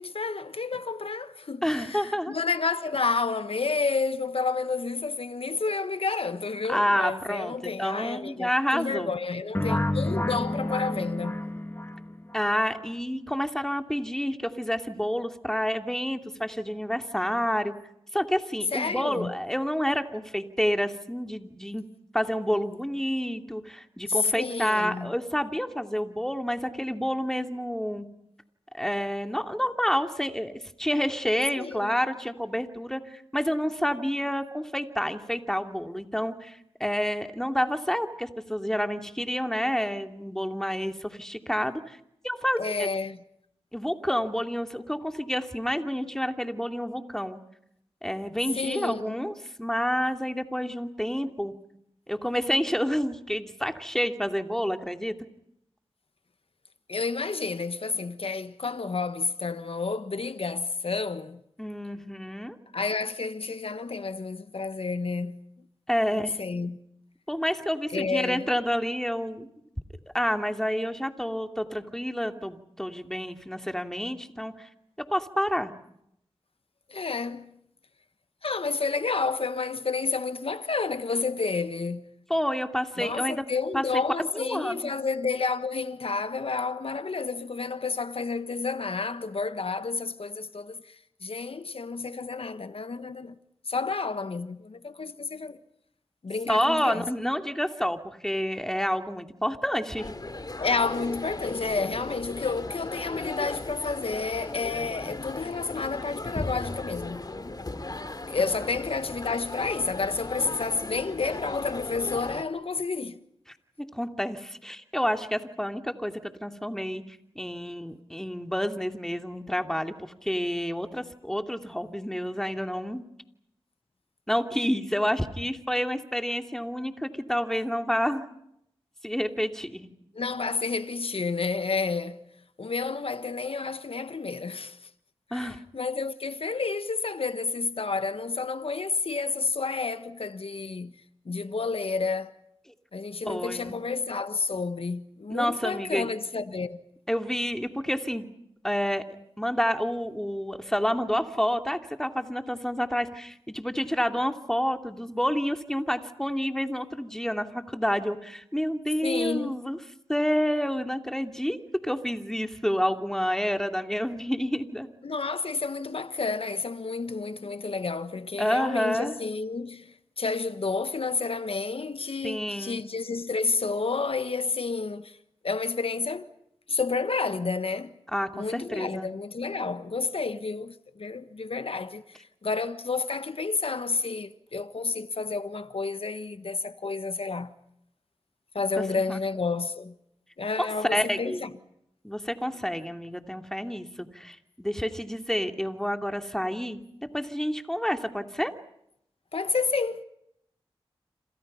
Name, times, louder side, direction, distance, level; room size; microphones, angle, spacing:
voice 1, 0.0-11.4 18.7-19.3 24.1-25.1 31.6-31.9 42.6-43.2 48.6-49.3 56.9-61.4 62.7-65.4 66.1-66.8 67.9-68.5 76.9-77.5 78.4-82.1 83.0-93.4 93.7-95.6 96.2-97.1 100.6-107.2 108.3-113.2 130.1-132.2 132.6-134.9 135.3-142.3 142.9-146.8 159.0-159.6 165.0-175.2 175.4-176.3 176.7-177.9 178.3-187.5 188.5-189.9 190.4-191.5 199.3-200.0, left 4 dB, 70° left, 1.4 m, -30 dB
voice 2, 1.6-2.3 6.7-9.2 12.3-17.7 18.1-21.8 22.1-28.1 28.7-42.0 42.2-42.9 43.7-47.4 48.0-51.5 52.1-55.1 61.6-62.6 65.9-66.4 67.3-69.5 70.1-74.7 75.1-75.7 82.3-83.4 83.7-83.8 84.3-84.9 96.5-100.1 108.4-108.5 113.9-123.0 124.3-128.3 129.0-129.9 135.3-135.6 143.3-143.8 145.3-146.1 147.1-148.3 148.6-149.0 149.4-159.8 160.1-161.6 161.8-164.9 168.4-169.1 172.2-172.8 178.1-179.1 189.1-189.2 190.6-191.5 192.0-196.8 197.1-198.5, equal, 5° left, 2.9 m, -29 dB
sound 1, 9.5-12.4, left 1 dB, 20° left, 1.8 m, -29 dB
sound 2, 100.0-112.4, left 2 dB, 40° left, 2.4 m, -37 dB
29.5 x 27.5 x 5.7 m
cardioid pair, 40°, 10 cm